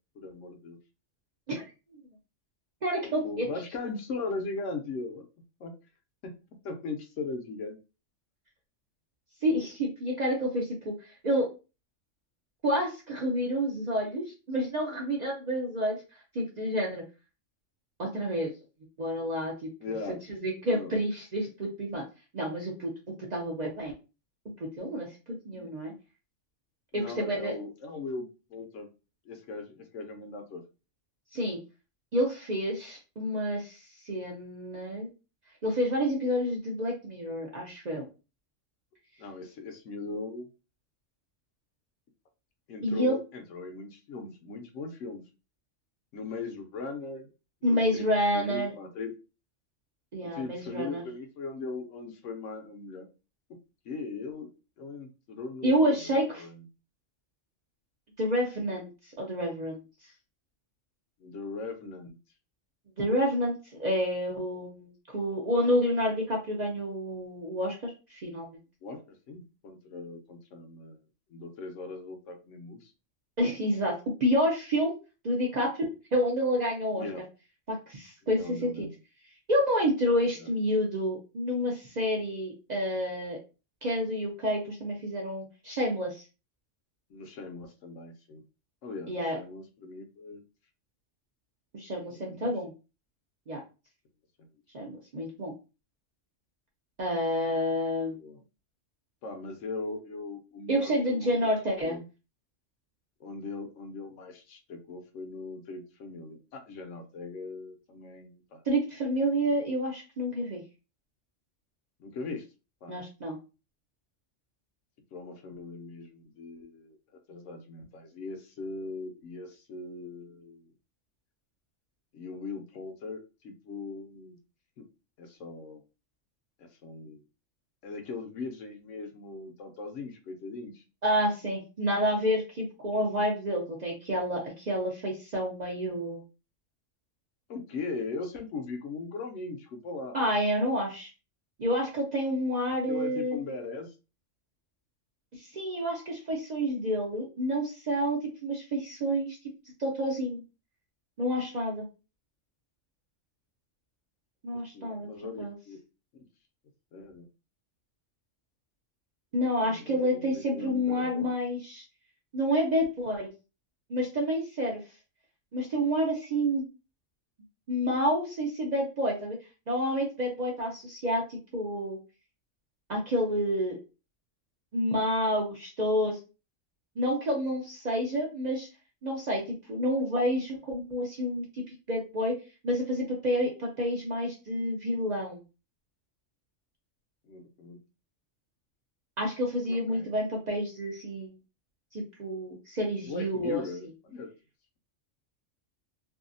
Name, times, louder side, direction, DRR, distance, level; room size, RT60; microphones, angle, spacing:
voice 1, 0.1-0.8 3.2-5.3 5.6-5.7 6.6-7.8 19.8-20.2 20.6-20.9 25.5-25.7 26.9-28.9 29.2-30.6 39.2-40.5 42.7-45.2 46.1-47.3 47.6-48.1 48.3-49.1 50.3-53.1 53.8-54.5 54.8-56.6 61.2-62.1 68.8-69.0 69.3-71.0 71.3-72.9 76.9-77.2 78.2-78.9 80.4-80.5 87.1-88.4 88.8-90.4 92.3-92.5 98.1-98.4 99.2-102.0 103.2-108.6 112.0-112.5 112.8-112.9 115.1-117.0 117.3-120.7 122.1-124.4 124.8-124.9 125.2-125.8 126.6-127.2 127.8-130.8 137.5-140.2 142.9-143.9 154.7-155.8 156.9-157.3 159.5-161.3 187.3-187.8 189.7-190.1 193.0-194.3, left 3 dB, 80° left, 6 dB, 1.0 m, -39 dB
voice 2, 2.8-3.4 9.4-11.5 12.6-16.0 16.3-17.0 18.0-18.5 19.0-19.5 20.3-22.0 22.3-22.9 23.3-23.9 24.8-25.2 25.4-25.9 26.9-27.5 31.3-31.6 32.1-35.1 35.6-38.1 42.8-43.1 47.6-48.7 50.1-51.0 55.6-56.4 58.2-59.8 63.0-68.5 73.4-73.9 74.2-74.9 75.2-77.0 77.7-78.9 79.5-83.4 83.8-86.2 89.1-89.4 91.7-92.7 93.5-93.6 94.7-95.5 97.0-98.1 100.7-102.0 108.7-110.6 112.9-113.4 131.0-136.2 140.1-141.1 141.6-143.4 145.3-149.4 149.8-150.4 151.2-151.8 154.4-155.1 155.4-155.5 159.3-161.8 162.3-163.3 163.9-164.8 165.5-166.6 167.7-169.4 169.7-172.0 172.9-173.8 174.7-176.2 177.0-178.7 179.0-179.4 179.7-182.3 182.6-185.4 189.2-191.3 191.9-193.6, equal, 50° right, -1 dB, 0.5 m, -29 dB
2.7 x 2.3 x 2.5 m, 0.31 s
omnidirectional pair, 1.3 m